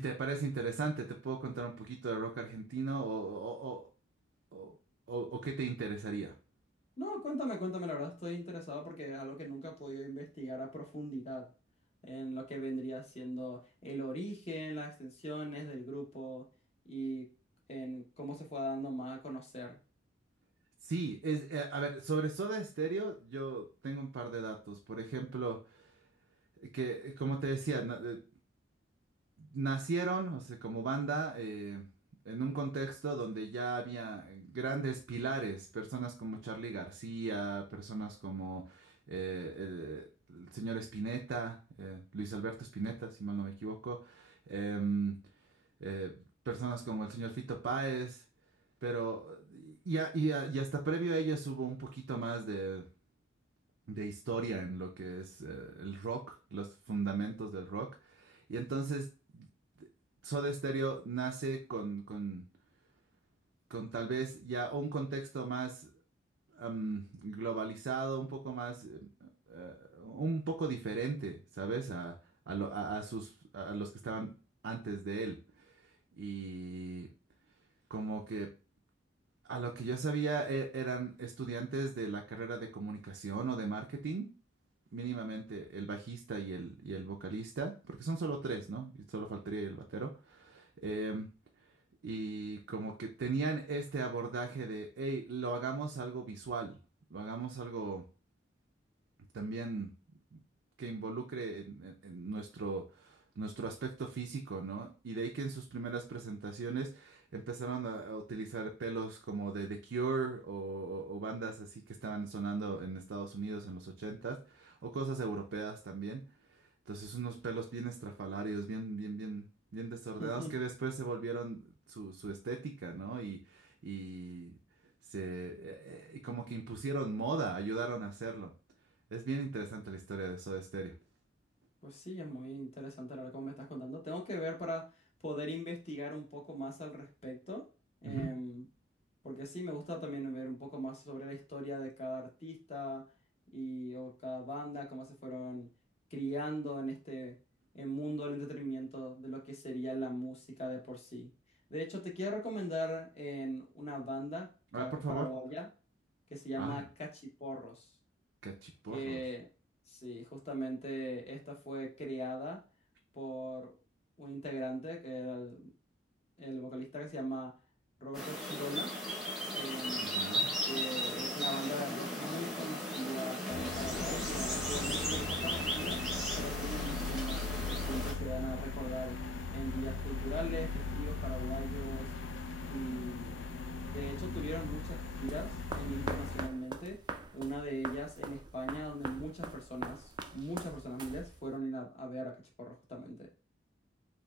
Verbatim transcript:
¿Te parece interesante? ¿Te puedo contar un poquito de rock argentino o, o, o, o, o, o qué te interesaría? No, cuéntame, cuéntame, la verdad estoy interesado porque es algo que nunca he podido investigar a profundidad en lo que vendría siendo el origen, las extensiones del grupo y en cómo se fue dando más a conocer. Sí, es, eh, a ver, sobre Soda Stereo yo tengo un par de datos. Por ejemplo, que como te decía, na- eh, nacieron, o sea, como banda, eh, en un contexto donde ya había grandes pilares, personas como Charly García, personas como eh, el, el señor Spinetta, eh, Luis Alberto Spinetta, si mal no me equivoco, em, eh, personas como el señor Fito Páez, pero y, a- y a- y hasta previo a ellos hubo un poquito más de, de historia en lo que es eh, el rock, los fundamentos del rock. Y entonces Soda Stereo nace con, con, con tal vez ya un contexto más am, globalizado, un poco más, eh, eh, un poco diferente, ¿sabes? A, a, lo- a- a sus, a los que estaban antes de él. Y como que a lo que yo sabía e- eran estudiantes de la carrera de comunicación o de marketing, mínimamente el bajista y el, y el vocalista, porque son solo tres, ¿no? Y solo faltaría el batero. Em, y como que tenían este abordaje de, hey, lo hagamos algo visual, lo hagamos algo también que involucre en, en- en nuestro, nuestro aspecto físico, ¿no? Y de ahí que en sus primeras presentaciones empezaron a, a utilizar pelos como de The Cure o, o- o bandas así que estaban sonando en Estados Unidos en los ochentas o cosas europeas también. Entonces unos pelos bien estrafalarios, bien, bien, bien, bien desordenados que después se volvieron su, su estética, ¿no? Y, y se, eh, y como que impusieron moda, ayudaron a hacerlo. Es bien interesante la historia de Soda Stereo. Pues sí, es muy interesante la verdad como me estás contando. Tengo que ver para poder investigar un poco más al respecto. Ujú. em, porque sí, me gusta también ver un poco más sobre la historia de cada artista y o cada banda, cómo se fueron criando en este en mundo del entretenimiento de lo que sería la música de por sí. De hecho, te quiero recomendar en una banda Ah, por ca- favor. paraguaya que se llama Ah, Cachiporros cachiporros. que sí, justamente esta fue creada por un integrante, que era el, el vocalista que se llama Roberto Chirola, em, Ya. que es una banda muy conocida acá en Paraguay, que actualmente está conocida, pero tiene muchos temas que siempre se van a recordar en días culturales, festivos paraguayos, y de hecho tuvieron muchas giras en- internacionalmente, una de ellas en España, donde muchas personas, muchas personas, miles, fueron a, ir a a ver a Cachiporro justamente.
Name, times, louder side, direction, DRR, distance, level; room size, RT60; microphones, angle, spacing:
voice 1, 0.0-3.9 4.5-4.8 5.1-6.3 20.8-25.9 26.7-28.2 29.4-31.9 32.3-45.2 45.8-48.2 48.8-52.9 53.9-56.2 56.5-59.1 59.3-59.5 59.8-59.9 60.2-62.4 63.7-65.9 66.5-72.2 72.5-74.3 74.6-75.4 76.2-77.1 77.9-78.5 79.5-84.3 84.9-91.3 92.0-96.8 97.1-98.0 99.3-99.9 100.3-100.4 100.8-116.2 116.9-119.5 119.7-121.6 121.9-124.6 125.1-128.5 129.1-130.9 138.0-138.3 154.7-155.2 156.6-156.8 158.4-159.2 170.0-170.5, right 4 dB, 85° right, 2 dB, 0.5 m, -37 dB
voice 2, 7.0-11.5 12.0-16.4 16.9-17.3 17.7-19.8 120.2-120.5 131.8-134.9 135.2-137.6 138.0-138.7 139.2-143.0 143.5-145.7 146.1-147.3 147.7-151.3 151.7-154.5 154.8-155.7 156.3-157.9 158.9-159.5 159.9-162.6 163.1-163.7 164.2-165.7 166.4-167.5 168.0-168.9 169.5-170.1 170.7-179.2 179.5-182.1 182.6-183.3 183.9-187.0 187.3-193.3, equal, 35° left, 0 dB, 0.8 m, -40 dB
sound 1, 168.1-178.1, equal, 5° right, 0.7 m, -36 dB
sound 2, 173.5-186.5, left 3 dB, 80° left, 0.4 m, -39 dB
sound 3, 185.3-191.6, right 3 dB, 25° right, 0.3 m, -43 dB
4.1 x 3.0 x 2.3 m, 0.35 s
head